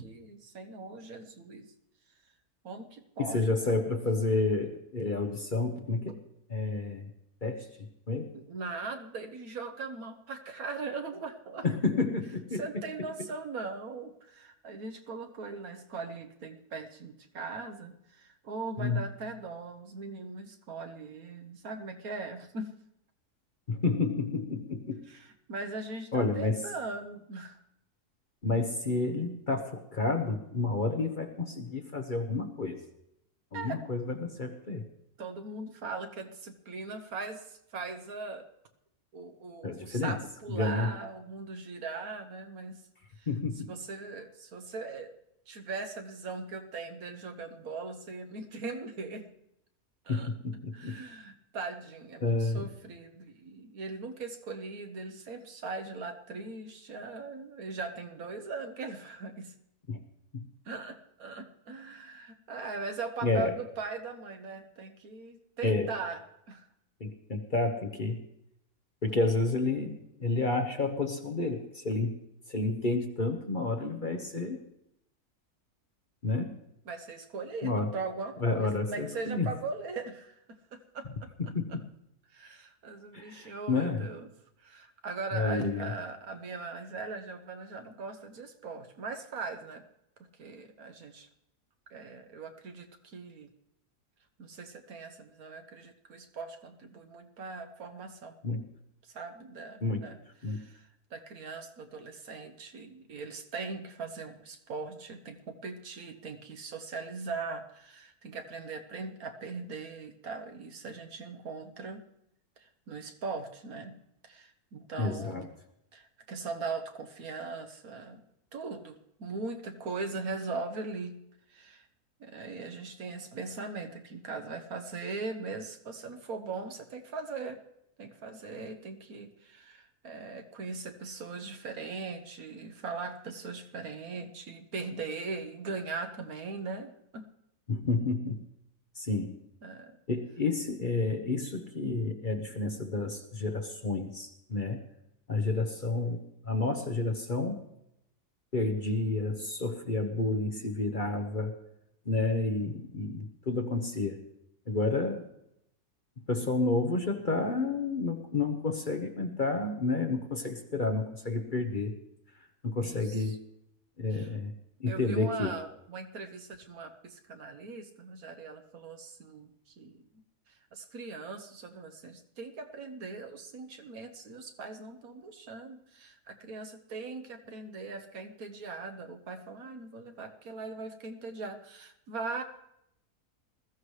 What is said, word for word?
que, Senhor Jesus, como que E você já pode? saiu para fazer é, audição? Como é que é? É, teste? Foi? Nada, ele joga mal pra caramba. Você não tem noção, não. A gente colocou ele na escolinha que tem aqui pertinho de casa. Ou vai dar Hum. até dó, os meninos não escolhem ele. Sabe como é que é? Mas a gente está Olha, mas, tentando. mas se ele tá focado, uma hora ele vai conseguir fazer alguma coisa. Alguma coisa vai dar certo para ele. Todo mundo fala que a disciplina faz, faz a, o, Faz o, o sapo diferença. Já, pular, o mundo girar, né? Mas se você, se você tivesse a visão que eu tenho dele jogando bola, você ia me entender. Tadinho, é muito é, sofrido. E ele nunca é escolhido, ele sempre sai de lá triste. Ah, ele já tem dois anos que ele faz. Ah, mas é o papel do é, pai e da mãe, né? Tem que é, tentar. tem que tentar, tem que. Porque às vezes ele, ele acha a posição dele. Se ele, se ele entende tanto, uma hora ele vai ser, né? Vai ser Uma escolhido para hora alguma vai, uma hora coisa, vai nem ser que seja para escolhido. goleiro. Mas o bichinho, oh meu Né? Deus. Agora, Ai, a, ai. a- a minha mais velha, a Giovana, já não gosta de esporte, mas faz, né? Porque a gente, é, eu acredito que, não sei se você tem essa visão, eu acredito que o esporte contribui muito para a formação, Muito, sabe, da, da, muito, muito. da criança, do adolescente. E eles têm que fazer um esporte, têm que competir, têm que socializar, têm que aprender a, pren- a perder e tal. E isso a gente encontra no esporte, né? Então, Exato. a questão da autoconfiança, tudo, muita coisa resolve ali. Aí a gente tem esse pensamento aqui em casa, vai fazer, mesmo se você não for bom, você tem que fazer, tem que fazer, tem que é, conhecer pessoas diferentes, falar com pessoas diferentes, perder e ganhar também, né? Sim. E- Esse, é, isso que é a diferença das gerações, né? A geração, a nossa geração perdia, sofria bullying, se virava, né? E, e tudo acontecia. Agora, o pessoal novo já tá, não, não consegue aguentar, né? Não consegue esperar, não consegue perder, não Isso. consegue Eu vi entender que uma, uma entrevista de uma psicanalista, a Jari, ela falou assim que as crianças, os adolescentes têm que aprender os sentimentos e os pais não estão deixando. A criança tem que aprender a ficar entediada. O pai fala, ah, não vou levar porque lá ele vai ficar entediado. Vá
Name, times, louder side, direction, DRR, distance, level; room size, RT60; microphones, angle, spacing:
voice 1, 0.0-1.7 2.6-3.7 8.3-11.7 12.5-22.7 25.1-27.6 33.5-33.8 35.2-38.4 39.1-42.7 43.2-43.3 43.6-45.1 45.5-49.3 50.0-50.3 50.7-59.5 60.6-66.2 66.5-66.7 76.8-81.8 82.3-84.3 84.6-89.8 90.4-91.3 91.9-93.5 94.4-98.3 99.1-100.2 100.4-112.0 112.6-114.0 114.2-115.5 115.9-118.2 118.5-121.2 121.5-121.9 122.2-127.6 128.0-137.3 139.6-140.0 162.8-163.4 164.1-164.3 164.9-169.5 169.8-182.4, right 4 dB, 70° right, 5 dB, 1.5 m, -40 dB
voice 2, 3.2-6.2 6.5-7.1 7.4-7.7 8.1-8.3 11.6-12.8 18.8-19.1 23.7-25.0 26.1-26.6 28.4-32.8 33.5-34.8 39.6-40.2 40.5-40.9 43.3-43.7 50.1-51.0 52.2-52.7 59.9-60.0 60.3-60.5 63.2-63.5 65.6-65.9 67.0-68.2 69.0-72.2 72.5-74.6 76.2-76.6 77.6-77.9 78.4-79.5 81.5-81.6 83.1-84.1 85.3-85.9 98.4-98.6 99.8-100.1 100.4-100.6 115.0-115.5 137.7-138.4 139.0-139.4 140.1-144.8 145.3-147.7 148.5-151.5 152.1-154.2 154.7-155.3 156.3-161.9 162.6-163.4 164.0-164.5 164.8-165.5, left 3 dB, 35° left, 5 dB, 1.0 m, -30 dB
20.5 x 14.5 x 3.3 m, 0.79 s
omnidirectional pair, 1.6 m